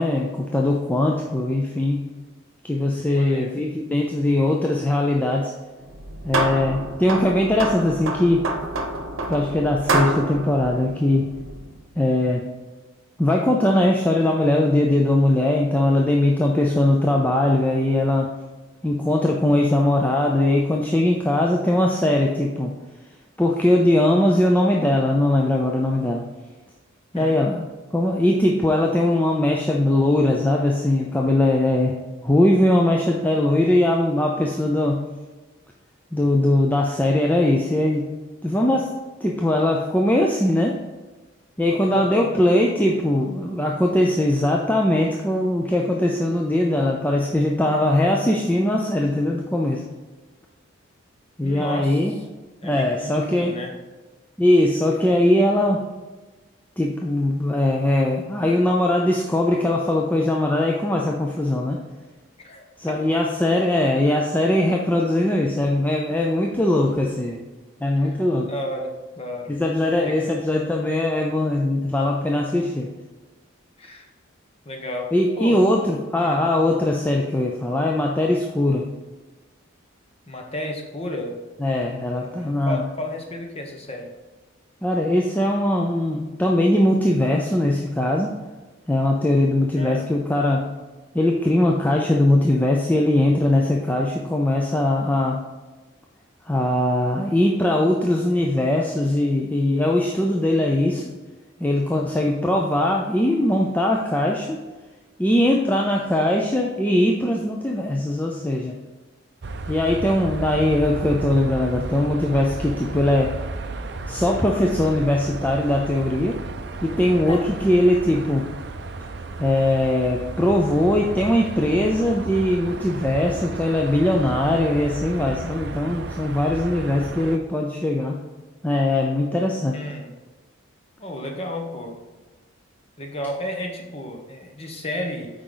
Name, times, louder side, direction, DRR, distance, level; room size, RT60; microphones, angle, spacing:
voice 1, 0.0-2.1 2.6-5.5 6.2-8.5 9.3-11.3 12.0-12.4 13.2-18.3 18.8-22.7 23.4-26.2 27.1-27.6 27.9-31.9 32.2-35.0 36.1-38.1 38.4-38.9 39.2-40.8 41.6-49.8 51.4-52.1 52.6-53.5 54.4-55.8 56.8-61.8 62.8-67.4 67.8-68.5 69.5-72.9 75.1-78.8 81.6-82.8 84.8-88.3 88.9-90.6 91.1-95.4 96.4-101.1 101.6-104.6 105.2-108.7 109.7-113.3 114.1-116.4 116.8-118.5 119.4-128.2 128.6-129.8, left 1 dB, 10° left, -1 dB, 0.5 m, -20 dB
voice 2, 3.1-3.6 27.1-27.4 41.7-42.4 51.4-52.3 52.6-53.7 62.4-63.0 68.0-68.2 68.4-69.7 70.0-70.4 73.8-74.1 74.6-75.1 75.4-75.6 76.2-76.4 80.3-81.4 82.1-84.1 89.8-90.1 117.3-117.4 129.7-130.1 131.0-132.0 133.0-135.3, left 1 dB, 30° left, 2 dB, 1.0 m, -32 dB
sound 1, 5.9-11.7, right 2 dB, 75° right, 0.9 m, -27 dB
sound 2, 109.4-127.4, right 3 dB, 55° right, 0.5 m, -34 dB
8.4 x 5.0 x 3.9 m, 1.2 s
head